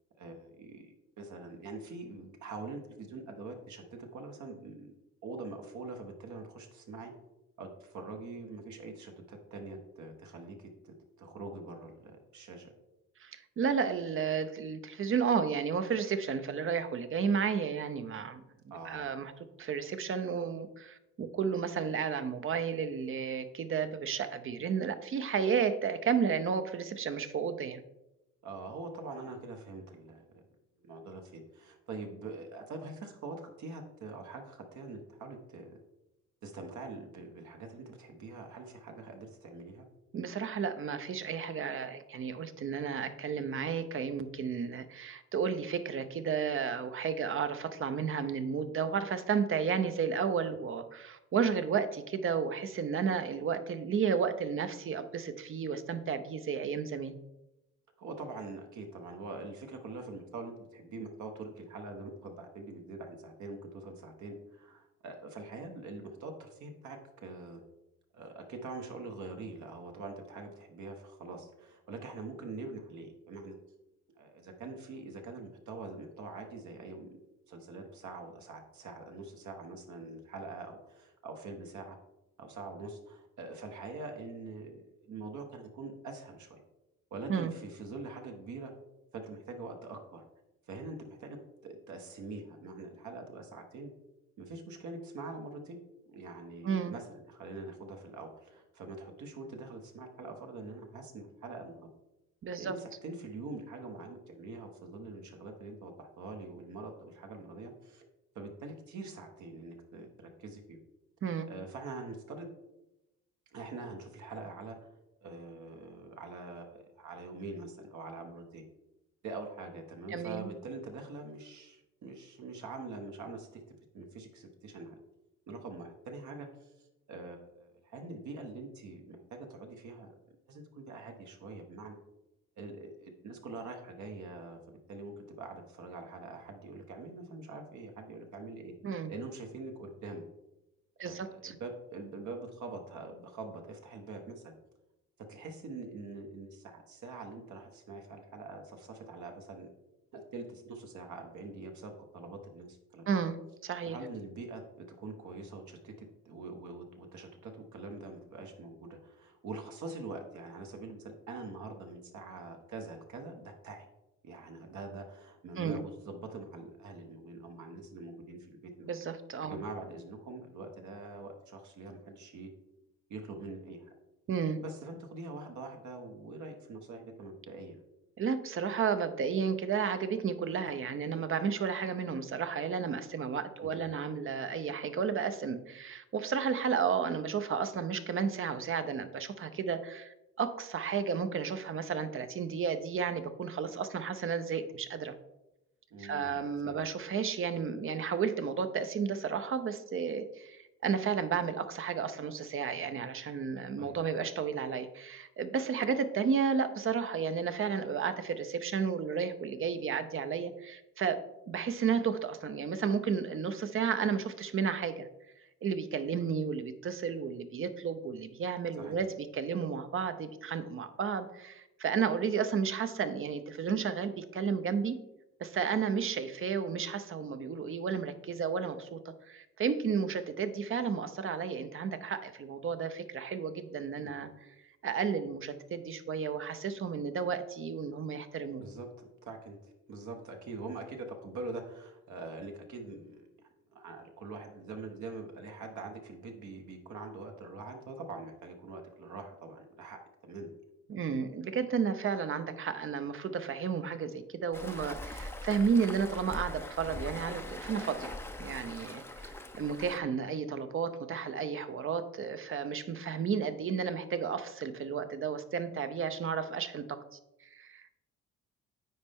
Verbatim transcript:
آآ مثلًا يعني في حوالين التلفزيون أدوات تشتتِك والّا مثلًا م أوضة مقفولة فبالتالي لمّا تخشي تسمعي أو تتفرجي ما فيش أي تشتتات تانية ت تخلّيكِ ت ت تخرجي برّه ال الشاشة؟ لا، لأ، ال التلفزيون آه، يعني هو في الreception فاللي رايح واللي جاي معايا يعني ما بيبقى آه. محطوط في الreception و وكُلّه مثلًا اللي قاعد على الموبايل، اللي كده، باب الشقة بيرن، لأ في حياة كاملة لإن هو في الreception مش في أوضة يعني. آه، هو طبعًا أنا كده فهمت ال المعضلة فين. طيب أ طيب هل في خطوات خدتيها ت أو حاجة خدتيها إنِّك تحاولي ت تستمتعي ال ب بالحاجات اللي أنتِ بتحبيها؟ هل في حاجة قدرتِ تعمليها؟ بصراحة لأ، ما فيش أي حاجة يعني قُلت إن أنا أتكلّم معاك يمكن تقول لي فكرة كده أو حاجة أعرف أطلع منها من الmood ده وأعرف أستمتع يعني زي الأول و وأشغِل وقتي كده وأحس إن أنا الوقت ليّا وقت لنَفْسي أتبسط فيه واستمتع بيه زي أيام زمان. هو طبعًا أكيد طبعًا، هو الفكرة كلّها في المحتوى اللي أنتِ بتحبيه، محتوى تركي، الحلقة زي ما أنتِ وضّحتِ لي بتزيد عن ساعتين، ممكن توصل لساعتين. آآ، فالحقيقة ال المحتوى الترفيهي بتاعِك آآ، أكيد طبعًا مش هاقول لِك غيّريه، لأ هو طبعًا أنتِ بت حاجة بتحبيها فخلاص، ولكن إحنا ممكن نبني عليه، بمعنى آآ، إذا كان في إذا كان المحتوى ز محتوى عادي زي أي م مسلسلات بساعة و ساعة ساعة نُص ساعة مثلًا الحلقة أو أو فيلم ساعة أو ساعة ونُص، آآ، فالحقيقة إن الموضوع كان هيكون أسهل شوية، ولكن إمم، في في ظِل حاجة كبيرة، فأنتِ محتاجة وقت أكبر، فهنا أنتِ محتاجة ت تقسّميها، بمعنى الحلقة تبقى ساعتين، ما فيش مشكلة إنِّك تسمعيها على مرّتين، يعني إمم، مثلًا خلّينا ناخدها في الأول، فما تحطّيش وأنتِ داخلة تسمعي الحلقة فرضًا إن أنا هاسمع الحلقة النهارده. أنتِ بالضبط، ساعتين في اليوم لحاجة معيّنة بتعمليها وفي ظِل الانشغالات اللي أنتِ وضّحتيها لي والمرض والحاجة المرضية، فبالتالي كتير ساعتين إنِّك ت تركّزي فيهم. إمم، آآ فإحنا هنفترض إحنا هنشوف الحلقة على آآ على على يومين مثلًا أو على مرّتين، دي أول حاجة تمام، تمام، فبالتالي أنتِ داخلة مش مش مش عاملة مش عاملة set expect ما فيش expectation عالية، ده رقم واحد. تاني حاجة آآ الحقيقة إن البيئة اللي أنتِ محتاجة تقعدي فيها لازم تكون بيئة هادية شوية، بمعنى ال الناس كلّها رايحة جاية، فبالتالي ممكن تبقى قاعدة بتتفرّجي على حلقة، حد يقول لِك اعملي مثلًا مش عارف إيه، حد يقول لِك اعملي إيه، إمم، لإنّهم شايفينِك قدّامه، آآ بالضبط، الباب الب الباب بتخبط ه بخبّط، افتح الباب مثلًا، فتحسّي إن إن إن الساعة الساعة اللي أنتِ رايحة تسمعي فيها الحلقة صفصفت على مثلًا تِلت س نُص ساعة، أربعين دقيقة بسبب ك طلبات الناس والكلام ده. إمم، صحيح، فحاولي إن البيئة تكون كويسة واتشتتت و و والت والتشتتات والكلام ده ما تبقاش موجودة، ولخصّصي الوقت، يعني على سبيل المثال أنا النهارده من ساعة كذا لكذا ده بتاعي، يعني ده ده ممنوع إمم، وتضبّطي مع الأهل الموجودين أو مع الناس اللي موجودين في البيت مثلًا، بالضبط، يا آه، جماعة بعد إذنكم الوقت ده وقت شخصي ليّا ما حدش ي يطلب منّي أي حاجة، إمم. بس فأنتِ خديها واحدة واحدة، وإيه رأيِك في النصايح دي كمبدئية؟ لأ، بصراحة مبدئيًا كده عجبتني كلّها، يعني أنا ما باعملش ولا حاجة منهم الصراحة، لا أنا مقسّمة وقت ولا أنا اهم، عاملة أي حاجة ولا باقسّم، وبصراحة الحلقة آه، أنا باشوفها أصلًا مش كمان ساعة وساعة، ده أنا باشوفها كده أقصى حاجة ممكن أشوفها مثلًا تلاتين دقيقة دي يعني باكون خلاص أصلًا حاسة إن أنا زهقت مش قادرة، إمم، فما فهمت. باشوفهاش يعني م يعني حاولت موضوع التقسيم ده صراحة، بس أنا فعلًا باعمل أقصى حاجة أصلًا نُص ساعة يعني علشان طيب. الموضوع ما يبقاش طويل عليّا، بس الحاجات التانية لأ بصراحة، يعني أنا فعلًا أبقى قاعدة في الreception واللي رايح واللي جاي بيعدّي عليّا، فباحس إن أنا تُهت أصلًا، يعني مثلًا ممكن النُص ساعة أنا ما شُفتش منها حاجة، اللي بيكلمني واللي بيتصل واللي بيطلب واللي بيعمل صحيح. وناس بيتكلموا مع بعض، بيتخانقوا مع بعض، فأنا already أصلًا مش حاسة إن يعني التلفزيون شغال بيتكلم جنبي، بس أنا مش شايفاه ومش حاسة هُم بيقولوا إيه ولا مركّزة ولا مبسوطة. فيمكن المشتتات دي فعلًا مأثّرة عليَّ، أنت عندك حق في الموضوع ده، فكرة حلوة جدًا إن أنا اهم. أقلل المشتتات دي شوية، وأحسسهم إن ده وقتي وإن هم يحترموه. بالضبط، بتاعِك أنتِ، بالضبط أكيد، وهُم أكيد يتقبّلوا ده، آآ إنِّك أكيد م يعني ع كل واحد زي ما زي ما بيبقى ليه حد عندِك في البيت بي بيكون عنده وقت للراحة، أنتِ طبعًا محتاجة يكون وقتِك للراحة طبعًا، وده حقِّك تمامًا يعني. إمم، بجد أنا فعلًا عندك حق، أنا المفروض أفهّمهم حاجة زي كده، وهُم فاهمين إن أنا طالما قاعدة باتفرّج يعني على الت فأنا فاضية، يعني متاحة لأي طلبات، متاحة لأي حوارات، فمش م فاهمين قد إيه إن أنا محتاجة أفصل في الوقت ده واستمتع بيه عشان أعرف أشحن طاقتي.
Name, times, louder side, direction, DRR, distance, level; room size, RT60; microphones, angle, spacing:
voice 1, 0.2-4.9 5.2-7.1 7.6-12.7 18.7-19.1 28.4-30.4 30.8-35.8 36.4-39.9 58.0-67.6 68.1-73.6 74.2-77.2 77.5-82.0 82.4-86.6 87.1-88.7 89.1-90.2 90.7-93.9 94.4-95.8 96.1-101.9 102.6-108.0 108.3-110.8 111.5-112.5 113.5-114.9 115.2-118.6 119.2-125.0 125.5-126.7 127.1-130.1 130.5-132.0 132.6-138.7 139.1-140.3 141.0-144.5 145.3-149.7 150.1-153.1 153.8-163.9 164.2-168.9 169.4-172.5 173.1-173.9 174.6-177.8 183.6-183.8 195.9-196.8 203.8-204.0 218.8-219.0 234.2-234.3 238.6-239.6 239.9-243.3 243.7-250.6, right 3 dB, 70° right, 4 dB, 1.3 m, -44 dB
voice 2, 13.2-19.3 19.6-27.8 40.1-57.2 87.3-87.5 96.6-96.9 102.4-102.7 111.2-111.5 120.1-120.5 138.8-139.1 141.0-141.6 153.1-154.0 165.6-165.8 168.9-169.6 174.3-174.6 178.2-195.1 196.0-215.1 215.6-219.1 219.3-225.0 225.4-234.3 234.8-238.6 250.9-267.0 267.5-267.9, right 6 dB, 45° right, 11 dB, 0.6 m, -32 dB
Waves surf, 254.5-260.0, left 2 dB, 10° left, 0.5 m, -42 dB
9.4 x 4.3 x 3.6 m, 0.91 s
cardioid pair, 90°, 30 cm